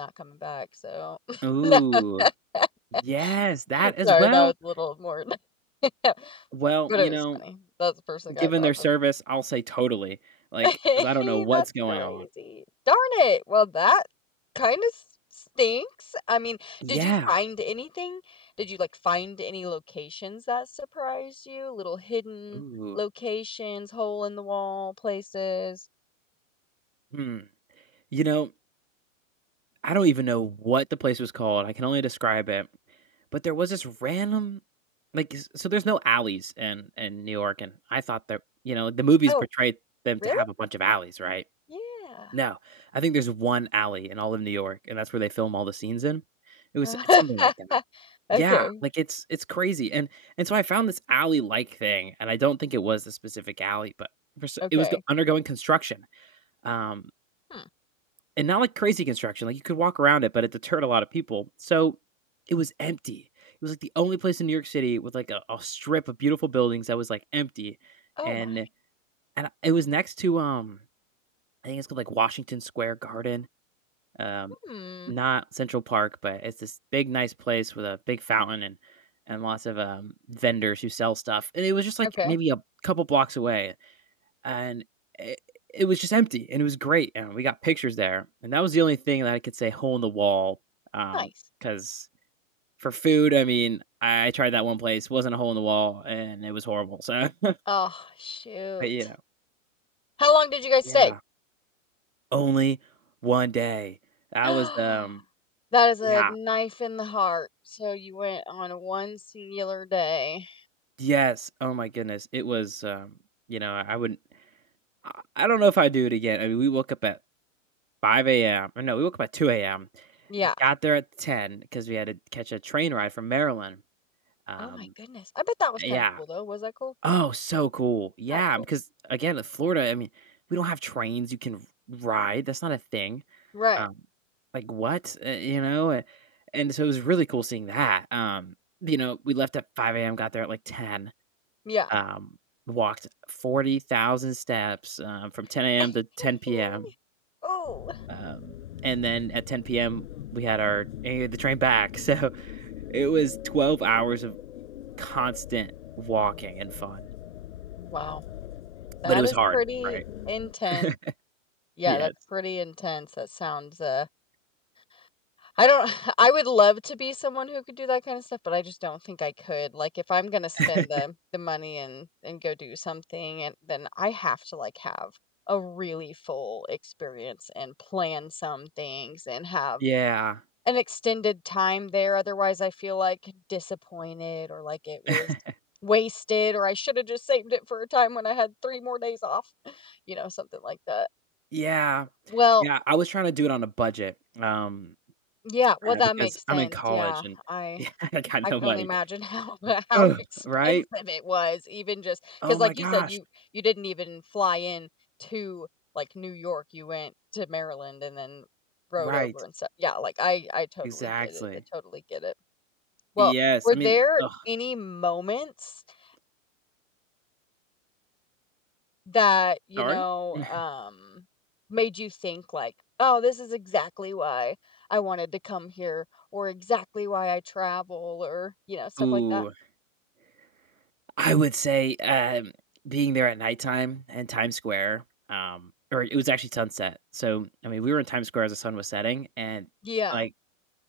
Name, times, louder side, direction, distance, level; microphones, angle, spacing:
voice 1, 0.0-2.7 2.9-3.4 3.7-5.4 5.8-6.4 6.9-8.7 10.6-14.0 14.5-14.9 15.6-18.2 18.6-22.6 22.9-25.8 39.3-39.4 40.2-40.5 41.7-42.4 46.8-48.8 54.6-55.0 57.5-57.6 68.2-68.6 74.6-75.1 82.0-82.3 91.1-91.3 97.7-98.9 100.2-101.2 104.4-105.1 105.7-110.6 120.3-120.5 124.6-126.0 126.3-126.9 128.3-128.6 133.5-133.8 141.7-142.0 145.8-145.9 146.5-146.8 147.4-148.0 157.9-158.2 159.0-160.0 160.3-160.9 161.8-164.1 165.6-175.1 175.5-179.8 180.7-185.3 185.8-191.1 192.3-192.7 195.4-197.9 198.4-200.1 200.6-203.2 203.5-204.9 205.2-205.7 205.9-208.4 208.9-209.5 209.8-211.5 211.7-212.3 213.2-213.3 213.6-215.7 219.1-221.2 221.7-222.7 223.0-224.6 224.9-226.0 226.3-229.4 239.8-240.3, left 5 dB, 15° left, 5.9 m, -27 dB
voice 2, 1.4-2.2 3.1-4.5 6.5-7.4 8.4-10.2 10.5-10.7 11.0-12.3 16.8-17.4 22.5-23.0 27.1-27.4 28.1-28.5 29.8-32.7 33.3-34.6 35.1-38.4 38.7-39.7 40.1-41.4 42.3-46.2 46.7-47.5 48.3-48.7 49.0-54.1 54.4-56.0 56.6-57.0 58.4-62.0 62.5-63.2 63.6-67.7 68.2-68.7 69.4-70.8 71.6-73.5 74.2-74.5 75.1-78.7 79.3-83.7 84.4-84.8 85.2-85.4 85.7-90.6 90.9-91.3 91.6-92.1 92.8-97.6 98.8-99.2 100.9-101.1 102.3-102.8 103.2-103.9 104.3-105.2 106.1-106.3 111.0-113.1 113.5-114.2 115.0-117.2 118.0-120.1 120.6-123.8 124.5-124.9 125.8-126.2 127.0-130.1 130.5-131.6 131.9-133.2 133.8-133.9 134.5-136.0 136.5-138.5 138.8-141.1 141.9-142.3 142.7-143.0 143.4-146.9 148.1-148.4 148.8-150.0 150.3-154.4 155.0-155.7 156.0-157.1 159.0-159.6 159.8-160.0 160.6-161.0 161.9-162.1 170.6-171.0 179.8-180.4 185.1-185.4 191.5-192.1 192.6-194.9 195.8-197.4 197.8-198.9 199.9-200.2 200.5-200.8 202.4-203.2 209.0-209.3 210.8-211.6 213.2-213.9 214.2-214.3 219.8-220.0 220.3-220.6 229.0-229.5 231.2-232.5 232.9-235.0 235.3-239.7 240.1-240.3, right 6 dB, 90° right, 1.7 m, -26 dB
sound 1, 147.6-160.5, left 13 dB, 60° left, 5.3 m, -41 dB
hypercardioid pair, 110°, 40 cm